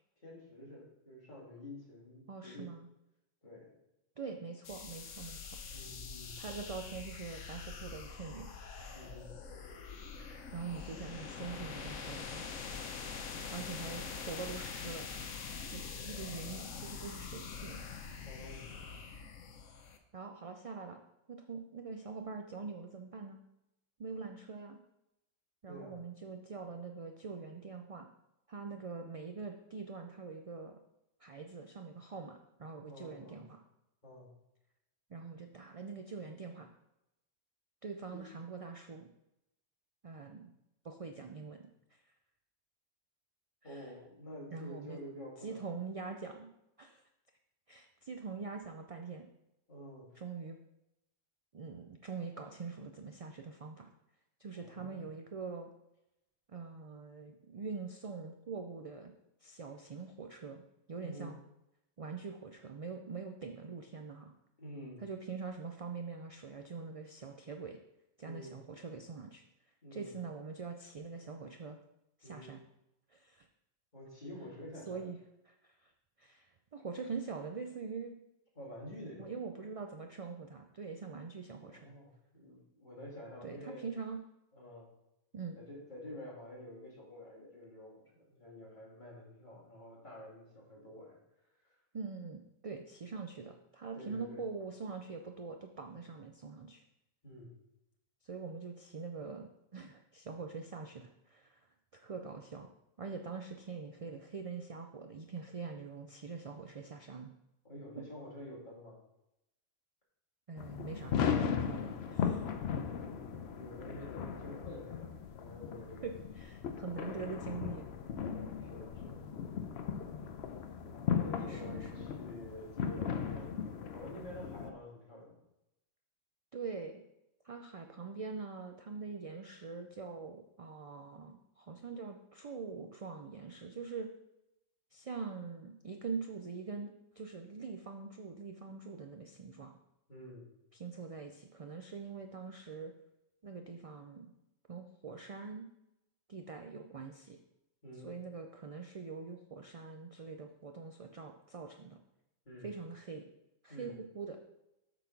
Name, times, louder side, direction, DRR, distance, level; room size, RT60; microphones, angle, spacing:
voice 1, 0.2-2.7 3.4-3.8 5.7-6.4 8.9-9.3 18.2-18.6 25.7-25.9 32.9-33.4 34.0-34.3 38.1-38.2 43.6-45.7 49.7-50.2 54.5-55.0 61.0-61.3 64.6-65.0 68.2-68.6 69.8-70.2 72.2-72.5 73.9-75.1 78.6-79.3 81.6-83.9 84.5-84.9 85.6-91.2 91.5-91.7 93.9-94.4 97.2-97.5 107.6-109.0 112.8-115.2 115.4-116.1 117.0-117.2 118.2-119.3 120.8-125.4 140.1-140.4 147.8-148.2 152.5-152.7 153.7-153.9, left 1 dB, 40° left, -5 dB, 2.5 m, -49 dB
voice 2, 2.3-2.9 4.2-5.4 6.4-8.5 8.8-9.0 10.2-12.7 13.1-15.1 15.7-17.8 20.1-21.0 21.3-23.4 24.0-24.8 25.6-28.1 28.5-30.7 31.2-33.6 35.1-36.7 37.8-39.1 40.0-40.5 40.8-41.6 41.9-42.1 43.6-43.9 44.5-45.0 45.4-46.5 46.8-47.1 47.7-49.3 50.2-50.6 51.5-53.9 54.4-55.7 56.5-59.1 59.4-60.6 60.9-61.4 62.0-64.3 65.0-67.8 68.2-69.4 69.9-71.8 72.2-72.6 73.1-73.5 74.9-75.2 75.5-75.9 76.2-78.2 79.2-81.9 83.4-84.2 85.3-85.6 91.9-96.8 98.2-102.7 103.0-107.3 110.5-112.5 116.0-117.9 121.5-122.0 126.5-127.0 127.4-134.1 134.9-139.7 140.7-142.9 143.4-144.3 144.7-145.7 146.3-147.4 148.0-152.0 152.6-153.3 153.6-154.4, right 5 dB, 60° right, 4 dB, 0.3 m, -44 dB
burning static, 4.6-20.0, left 5 dB, 80° left, 1.2 m, -44 dB
sound 1, 110.6-124.7, left 7 dB, 60° left, 0.8 m, -37 dB
8.1 x 4.0 x 5.8 m, 0.88 s
omnidirectional pair, 1.3 m